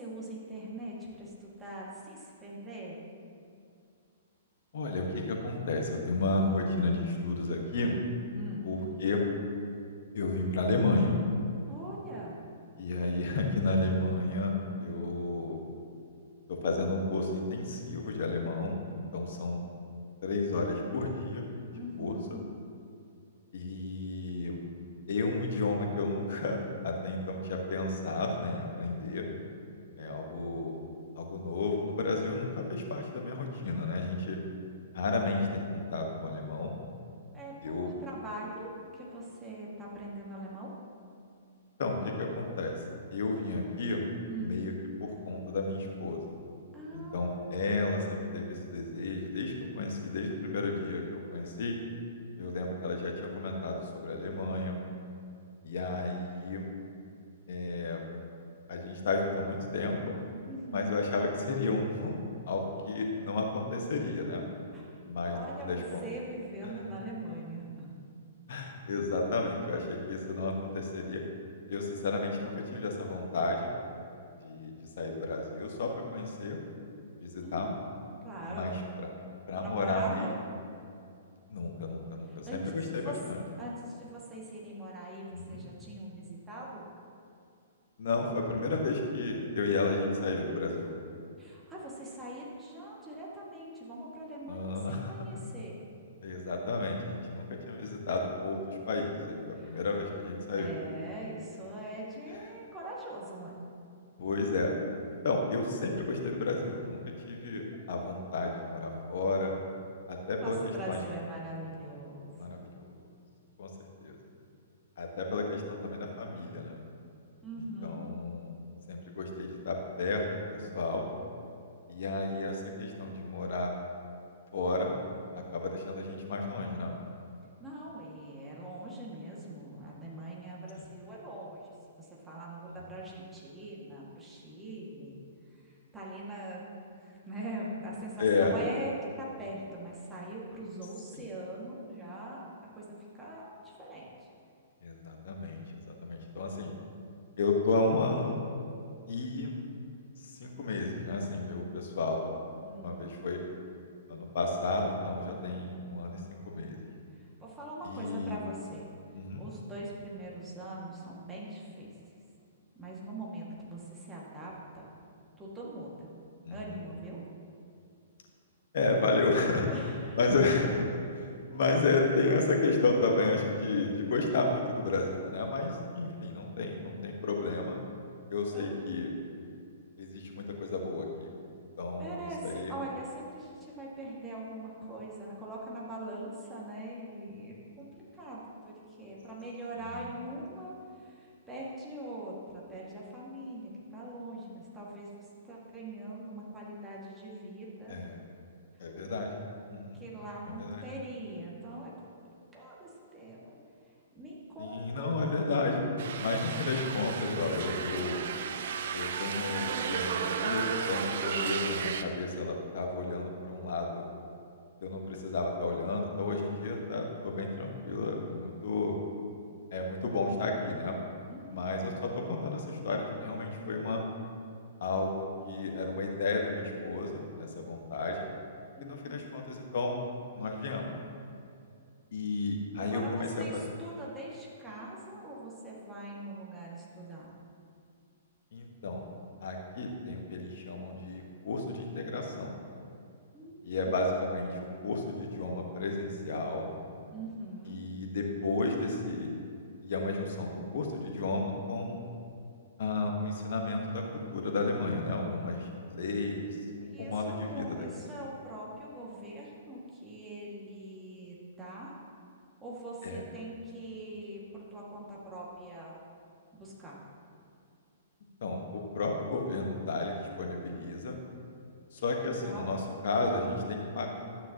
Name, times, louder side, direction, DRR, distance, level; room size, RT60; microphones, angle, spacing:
voice 1, 0.0-3.0 8.3-8.7 11.7-12.4 21.7-22.4 37.3-40.7 44.3-44.6 46.7-47.8 60.4-61.0 64.7-65.0 65.3-67.9 70.6-70.7 77.4-77.8 78.2-78.8 79.5-80.5 82.3-83.2 83.6-86.9 91.4-95.8 99.5-99.8 100.5-103.6 110.3-112.6 117.4-118.0 127.6-135.2 135.5-136.6 137.0-142.5 142.7-142.8 143.1-144.3 152.6-153.1 157.1-158.8 159.4-161.9 162.8-164.9 165.4-166.1 166.5-167.2 169.7-170.2 178.5-178.8 182.0-198.0 199.1-199.2 199.9-202.1 202.5-203.6 204.1-205.2 206.0-206.3 221.3-221.7 228.8-229.3 232.8-237.3 243.3-244.0 247.1-247.8 256.8-261.9 262.6-266.0 266.5-267.0 272.1-272.8, right 1 dB, 10° right, -5 dB, 2.1 m, -42 dB
voice 2, 4.7-8.0 8.6-9.2 10.1-11.2 12.8-14.5 14.8-15.6 16.6-19.6 20.2-21.4 22.0-22.1 23.5-24.6 25.1-26.6 26.8-29.3 30.0-30.8 31.1-34.4 34.9-36.7 37.6-37.9 41.8-42.8 43.1-44.0 44.4-44.7 45.0-46.2 46.9-51.8 52.4-54.8 55.6-56.7 57.5-58.0 58.7-60.2 60.7-62.2 62.5-64.4 65.1-66.0 68.5-71.2 71.7-73.7 74.4-74.7 75.0-76.6 77.2-77.7 78.5-79.1 79.5-80.3 81.5-83.4 85.3-85.6 88.0-90.9 94.5-95.1 96.2-100.7 104.2-104.7 105.2-107.0 107.3-107.6 107.9-109.5 110.1-110.6 110.8-111.0 112.4-112.9 113.6-113.7 114.0-114.2 115.0-116.8 117.8-118.5 118.9-121.0 121.9-123.7 124.5-125.0 125.5-126.9 132.7-132.8 138.2-138.5 141.1-141.2 144.8-146.7 147.4-148.4 149.1-149.6 150.2-152.2 152.8-153.4 154.1-156.8 157.8-158.4 159.1-159.4 166.4-166.8 168.7-169.7 170.2-170.8 171.1-177.8 178.3-179.2 180.0-181.3 181.8-182.7 189.8-190.1 197.9-198.2 198.8-199.3 199.7-200.0 200.5-200.8 204.6-205.8 206.2-208.2 208.9-214.0 214.8-218.9 219.7-221.0 221.5-224.0 224.8-228.3 228.8-230.0 230.3-230.9 232.1-233.6 238.5-239.0 239.4-242.5 243.6-246.7 247.7-249.3 249.8-252.0 252.8-256.5 256.8-257.9 263.0-263.2 268.4-271.2 271.9-274.1, left 3 dB, 55° left, 2 dB, 1.5 m, -32 dB
sound 1, 206.0-212.0, right 7 dB, 55° right, 0.5 m, -34 dB
12.0 x 9.6 x 3.0 m, 2.4 s
figure-of-eight pair, 115°, 0 cm